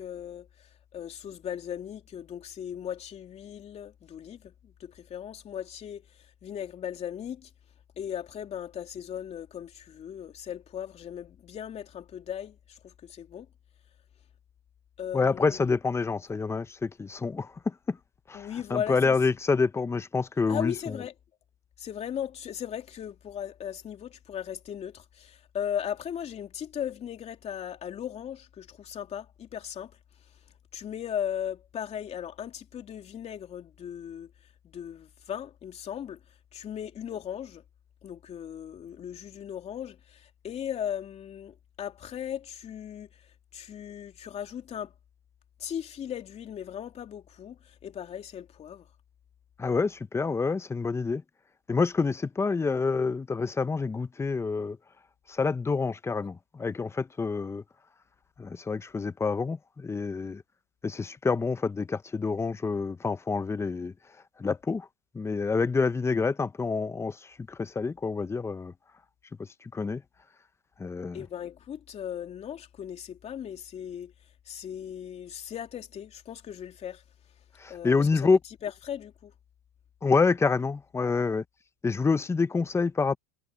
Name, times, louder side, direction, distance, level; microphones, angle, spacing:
voice 1, 0.0-7.5 8.0-13.5 15.0-15.6 18.3-19.2 20.5-21.1 21.8-29.9 30.7-34.3 34.6-36.2 36.5-37.6 38.0-44.9 45.6-48.9 71.1-74.1 74.4-77.0 77.7-79.3, left 9 dB, 35° left, 3.0 m, -37 dB
voice 2, 15.1-18.0 18.3-20.9 49.6-51.2 51.7-54.8 55.3-57.6 58.4-60.4 60.8-63.9 64.4-64.9 65.1-68.7 69.4-70.0 70.8-71.2 77.6-78.4 80.0-81.4 81.8-83.2, left 4 dB, 15° left, 1.0 m, -27 dB
supercardioid pair, 115°, 20 cm